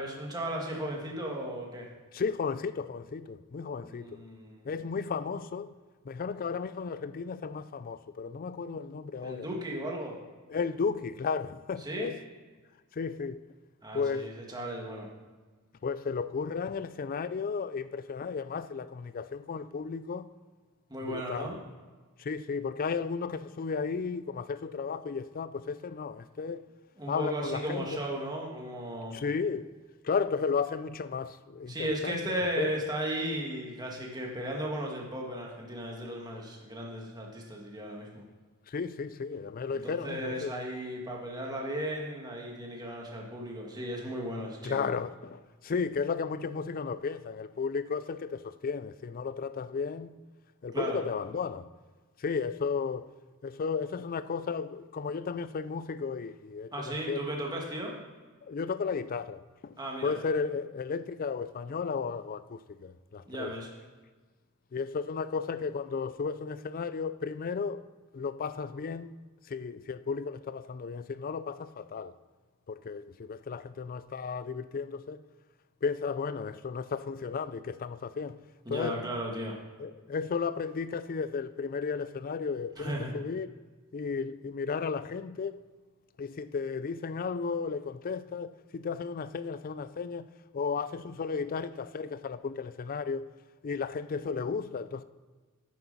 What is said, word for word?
¿Es un chaval así jovencito o qué? Sí, jovencito, jovencito, muy jovencito. Mm. Es muy famoso. Me dijeron que ahora mismo en Argentina es el más famoso, pero no me acuerdo el nombre ahora. ¿El Duki o algo? El Duki, claro. ¿Sí? Sí, sí. Ah, pues, sí, ese chaval es bueno. Pues se le ocurre en el escenario impresionante. Y además la comunicación con el público... Muy buena, ¿no? Sí, sí, porque hay algunos que se sube ahí como a hacer su trabajo y ya está. Pues este no, este... Un poco así como show, ¿no? Como... Sí. Claro, entonces lo hace mucho más. Sí, es que este está ahí casi que peleando con los del pop en Argentina, es de los más grandes artistas, diría ahora mismo. Sí, sí, sí, ya me lo dijeron. Entonces ahí, para pelearla bien, ahí tiene que ganarse al público. Sí, es muy bueno. Sí. Claro, sí, que es lo que muchos músicos no piensan. El público es el que te sostiene. Si no lo tratas bien, el público claro. te abandona. Sí, eso, eso, eso es una cosa, como yo también soy músico y... y ah, sí, ¿tú qué tocas, tío? Yo toco la guitarra. Ah, puede ser eléctrica o española o, o acústica. Las ya ves. Y eso es una cosa que cuando subes un escenario, primero lo pasas bien si, si el público lo está pasando bien, si no lo pasas fatal. Porque si ves que la gente no está divirtiéndose, piensas, bueno, esto no está funcionando y ¿qué estamos haciendo? Entonces, ya, claro, tío. Eso lo aprendí casi desde el primer día del escenario, de subir y, y mirar a la gente. Y si te dicen algo, le contestas, si te hacen una seña, le haces una seña, o haces un solo de guitarra y te acercas a la punta del escenario, y la gente eso le gusta. Entonces,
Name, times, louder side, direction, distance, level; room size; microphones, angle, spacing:
voice 1, 0.0-1.9 3.9-4.7 9.2-10.2 11.8-12.1 13.8-15.1 20.9-21.6 27.0-29.2 31.7-38.2 39.7-44.9 50.7-51.0 56.7-58.0 59.8-60.1 63.2-63.7 78.7-79.6 82.8-83.2, right 1 dB, 20° right, 1.9 m, -35 dB
voice 2, 2.1-4.2 4.6-5.7 6.0-9.5 10.5-12.2 12.9-13.4 13.9-14.3 15.8-20.3 21.1-21.5 22.2-26.7 27.1-28.0 29.1-29.7 30.0-32.7 38.7-40.6 44.6-50.2 50.6-51.7 52.2-53.1 53.4-57.3 58.4-63.6 64.7-67.8 68.1-69.1 69.5-72.1 72.7-75.2 75.8-78.4 78.7-79.0 79.8-83.6 83.9-85.6 86.2-90.3 90.5-93.3 93.6-95.0, left 5 dB, 40° left, 0.4 m, -34 dB
10.5 x 9.0 x 4.1 m
head